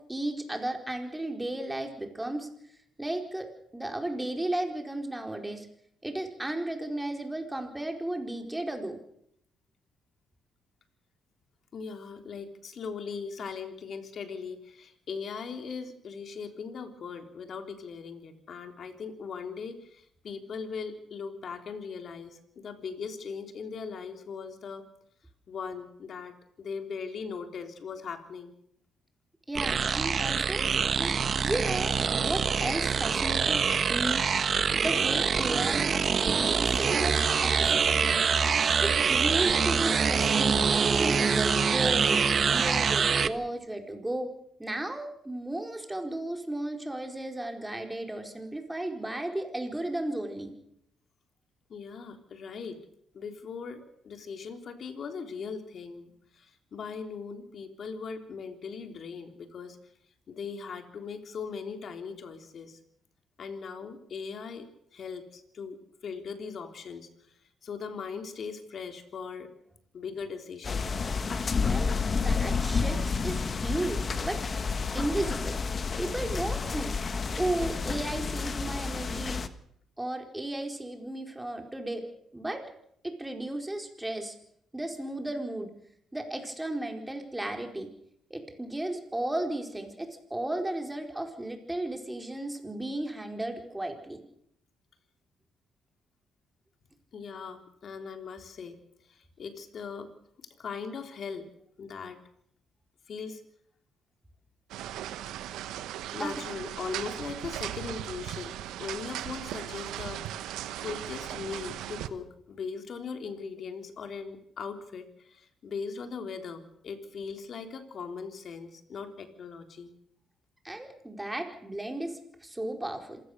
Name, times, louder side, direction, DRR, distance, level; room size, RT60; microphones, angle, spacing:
voice 1, 0.0-2.5 3.0-5.7 6.0-9.0 29.5-30.7 31.0-31.2 31.4-33.6 33.9-34.2 34.7-38.3 38.8-40.6 41.0-44.3 44.6-50.5 71.6-71.9 72.2-74.4 74.9-75.6 76.0-76.9 77.4-79.5 80.0-82.1 82.3-82.6 83.0-84.3 84.7-85.7 86.1-87.9 88.3-94.2 106.2-106.4 120.6-123.2, right 1 dB, 10° right, 3 dB, 4.6 m, -34 dB
voice 2, 11.7-24.9 25.5-28.5 51.7-52.8 53.1-59.8 60.3-62.8 63.4-69.5 69.9-71.1 97.1-98.8 99.1-100.1 100.4-101.5 101.8-102.2 103.1-103.4 106.1-110.5 110.8-119.9, left 5 dB, 55° left, 6 dB, 3.4 m, -39 dB
sound 1, 29.6-43.3, right 6 dB, 45° right, 1.1 m, -25 dB
sound 2, 70.6-79.5, left 5 dB, 40° left, 1.5 m, -30 dB
sound 3, 104.7-112.1, right 12 dB, 90° right, 1.1 m, -38 dB
26.5 x 17.0 x 6.8 m, 0.72 s
cardioid pair, 90°, 0 cm